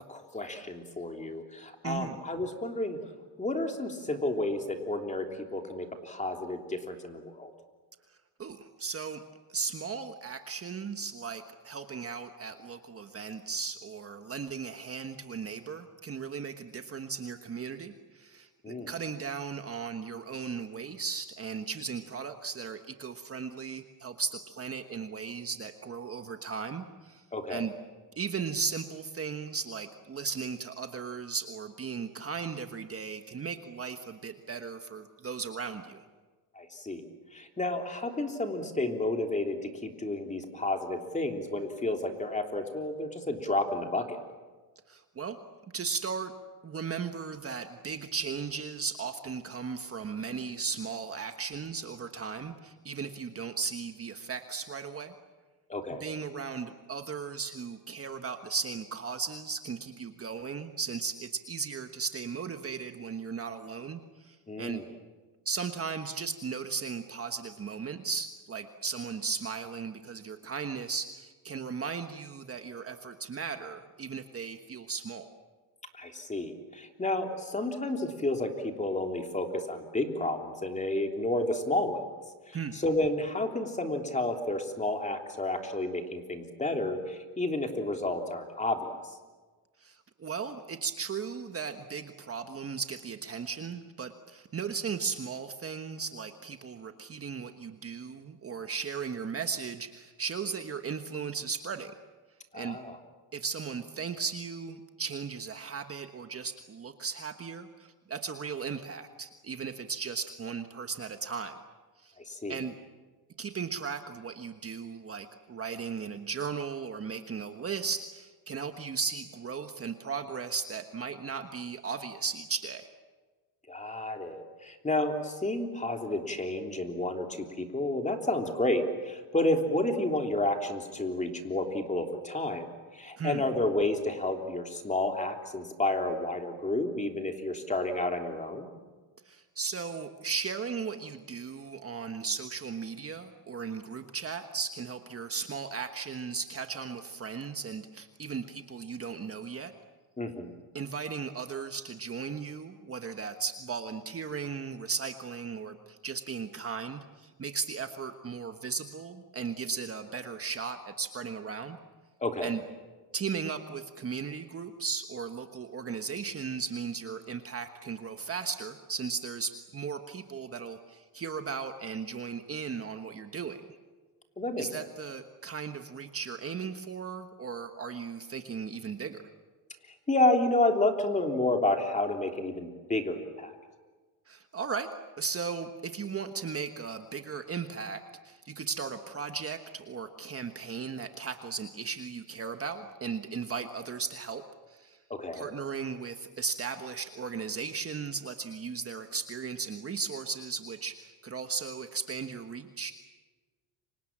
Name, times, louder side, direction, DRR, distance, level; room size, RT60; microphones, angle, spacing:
voice 1, 0.1-3.0 3.4-5.2 5.5-7.5 18.6-18.9 27.3-27.7 36.5-37.0 37.3-44.2 55.7-56.0 64.5-64.8 75.9-82.0 82.5-88.9 102.5-103.0 112.3-112.6 123.7-132.7 132.9-138.7 150.2-150.5 162.2-162.5 174.4-174.7 180.1-183.5 195.1-195.5, left 2 dB, 15° left, 4 dB, 3.3 m, -31 dB
voice 2, 1.8-2.2 8.4-9.2 9.5-27.7 28.2-36.1 44.9-45.4 45.7-46.3 46.6-55.1 56.0-64.8 65.4-75.3 82.5-82.8 89.8-101.9 102.5-102.8 103.3-111.6 112.0-112.1 112.5-112.7 113.4-122.9 133.2-133.5 139.2-149.7 150.7-161.8 162.4-162.6 163.1-173.6 174.6-179.2 184.3-184.9 185.2-194.4 194.7-195.0 195.3-202.9, right 5 dB, 30° right, 7 dB, 1.4 m, -36 dB
29.0 x 25.5 x 7.4 m, 1.4 s
cardioid pair, 120°, 43 cm